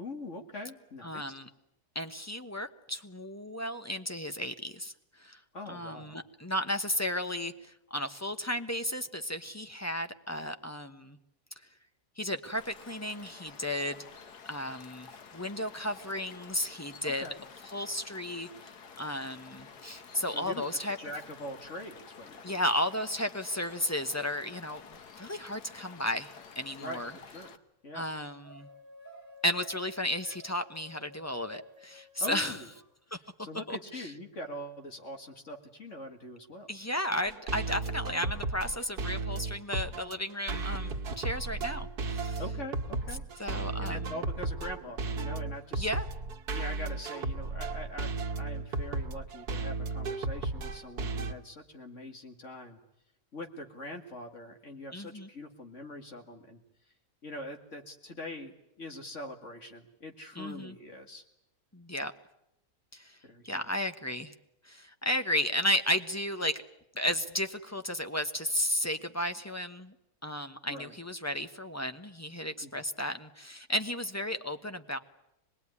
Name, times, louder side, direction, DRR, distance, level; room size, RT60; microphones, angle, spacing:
voice 1, 0.0-1.4 5.5-6.2 17.0-17.4 20.3-20.6 21.0-22.5 26.8-27.0 27.3-27.5 27.8-28.1 32.2-32.7 33.4-36.7 42.4-43.2 43.8-45.9 46.5-48.1 48.4-52.8 53.3-56.6 57.2-61.2 63.2-63.6 70.7-70.9 72.6-72.7, left 1 dB, 50° left, 4 dB, 2.4 m, -43 dB
voice 2, 1.0-1.5 1.9-5.4 5.7-11.2 12.2-14.0 14.5-17.2 17.7-18.7 19.0-21.0 22.4-27.1 27.9-28.7 29.4-32.6 33.1-33.2 33.7-34.1 36.7-42.4 43.4-44.1 45.8-46.1 54.9-55.3 60.3-60.8 61.7-62.1 62.9-63.2 63.4-64.3 64.6-66.6 66.9-69.9 70.2-75.0, left 1 dB, 10° left, 8 dB, 1.0 m, -34 dB
sound 1, 12.5-27.6, left 6 dB, 85° left, 1.9 m, -51 dB
sound 2, 28.4-32.9, left 2 dB, 10° right, 2.5 m, -53 dB
sound 3, 37.3-51.3, right 3 dB, 85° right, 2.0 m, -35 dB
25.5 x 20.5 x 9.8 m, 0.85 s
omnidirectional pair, 1.7 m